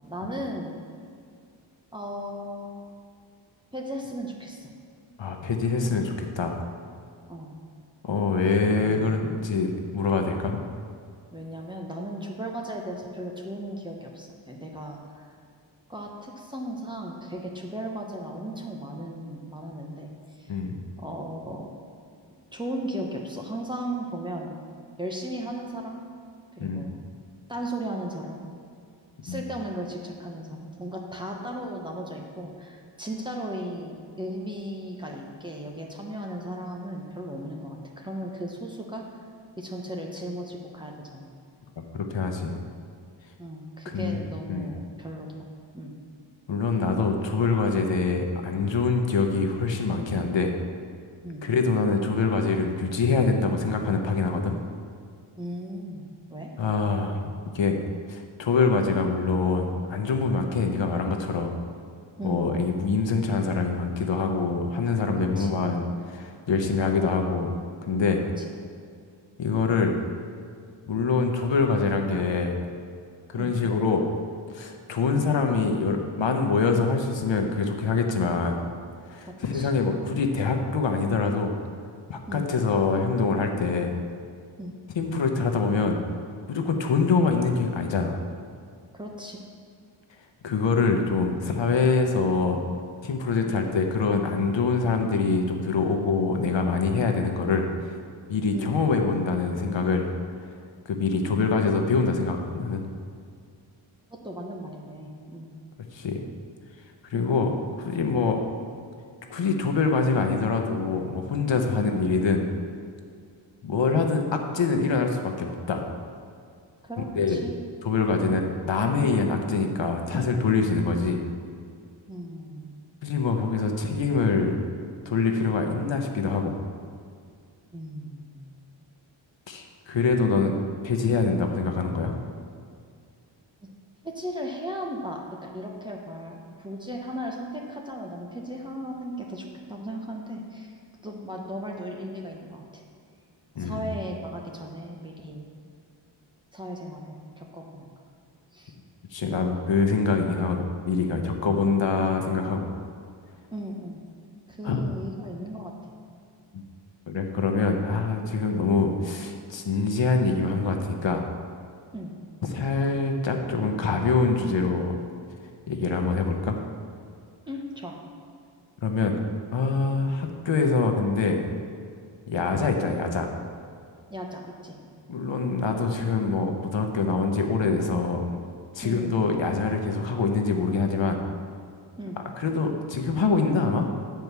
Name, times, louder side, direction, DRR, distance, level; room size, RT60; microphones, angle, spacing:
voice 1, 0.0-0.7 1.9-2.8 3.7-4.7 7.3-7.6 8.7-9.2 11.3-15.2 15.9-20.5 21.0-21.7 22.5-24.5 25.0-26.0 26.6-26.9 27.5-28.4 29.2-39.2 39.6-41.3 43.4-45.4 45.7-45.9 51.2-51.4 55.4-56.5 62.2-62.4 65.4-65.5 68.3-68.5 73.3-73.6 79.3-79.7 82.3-82.5 84.6-84.7 88.9-89.4 93.4-93.5 98.5-98.7 101.1-101.8 104.1-105.5 107.1-107.3 113.7-113.9 116.8-117.6 122.1-122.8 127.7-128.4 133.6-133.7 134.0-142.8 143.6-145.5 146.5-147.9 148.5-148.7 151.4-151.7 153.5-154.0 154.5-155.7 158.6-158.7 161.9-162.1 167.5-168.0 172.4-172.5 174.1-174.8 178.8-179.3 182.0-182.2, equal, 10° right, 0 dB, 1.0 m, -36 dB
voice 2, 5.2-6.6 8.0-10.6 20.5-20.8 26.6-26.9 29.3-29.4 41.8-42.6 43.8-44.2 44.5-44.7 46.5-50.5 51.4-54.6 56.6-57.2 57.5-57.8 58.1-61.5 62.2-67.5 67.8-68.2 69.4-70.0 70.9-72.6 73.3-74.1 74.5-78.6 79.1-81.5 82.1-83.9 85.0-86.0 86.5-88.1 90.4-92.6 93.0-97.7 98.3-100.1 100.9-102.9 105.9-106.2 107.1-108.4 109.3-112.5 113.6-115.9 117.0-117.4 117.8-121.2 123.0-124.6 125.1-126.6 129.5-130.6 130.8-132.2 143.6-143.9 149.1-152.7 154.6-154.9 156.5-156.6 157.1-161.3 162.4-165.0 165.7-166.6 168.8-169.2 169.5-171.4 172.3-173.3 175.1-178.4 178.7-181.2 182.4-183.9, left 4 dB, 65° left, 4 dB, 0.9 m, -25 dB
9.1 x 4.6 x 6.8 m, 2.2 s
wide cardioid pair, 125°, 47 cm